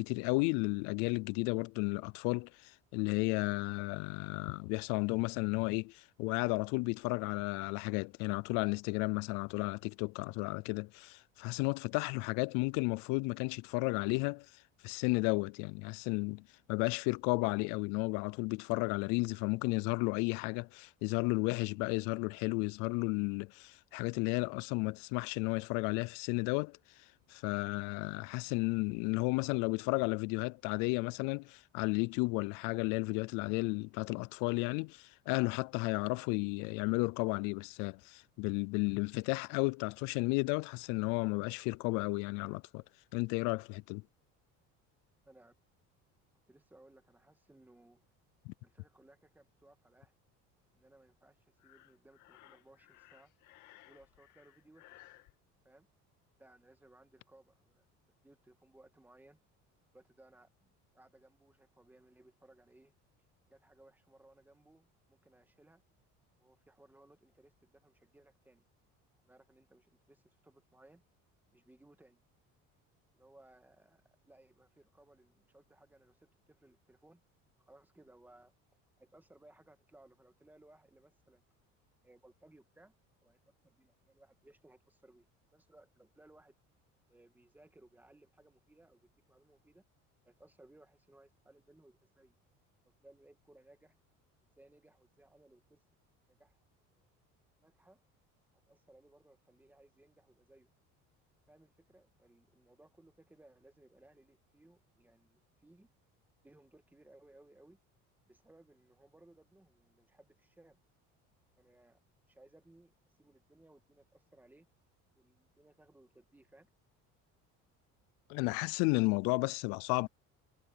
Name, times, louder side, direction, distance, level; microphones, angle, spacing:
voice 1, 0.0-14.5 14.8-26.8 27.3-42.8 43.1-44.0 48.5-48.6 118.3-120.1, left 28 dB, 90° left, 0.5 m, -33 dB
voice 2, 46.5-48.0 48.6-50.1 50.7-53.3 53.8-55.1 55.6-55.9 56.4-57.9 58.2-59.4 59.9-62.9 63.5-65.8 66.4-68.6 69.2-71.0 71.5-72.2 73.1-77.2 77.6-78.5 79.0-81.4 82.0-82.9 83.2-86.5 87.1-89.8 90.2-92.4 92.8-94.0 94.5-95.8 96.3-96.6 96.9-97.1 97.6-98.0 98.7-100.7 101.5-105.9 106.4-107.8 108.2-110.8 111.6-112.0 112.3-112.9 113.2-114.7 115.1-116.7, right 1 dB, 5° right, 1.9 m, -63 dB
Breathing, 51.6-55.3, left 17 dB, 70° left, 2.8 m, -60 dB
cardioid pair, 150°, 30 cm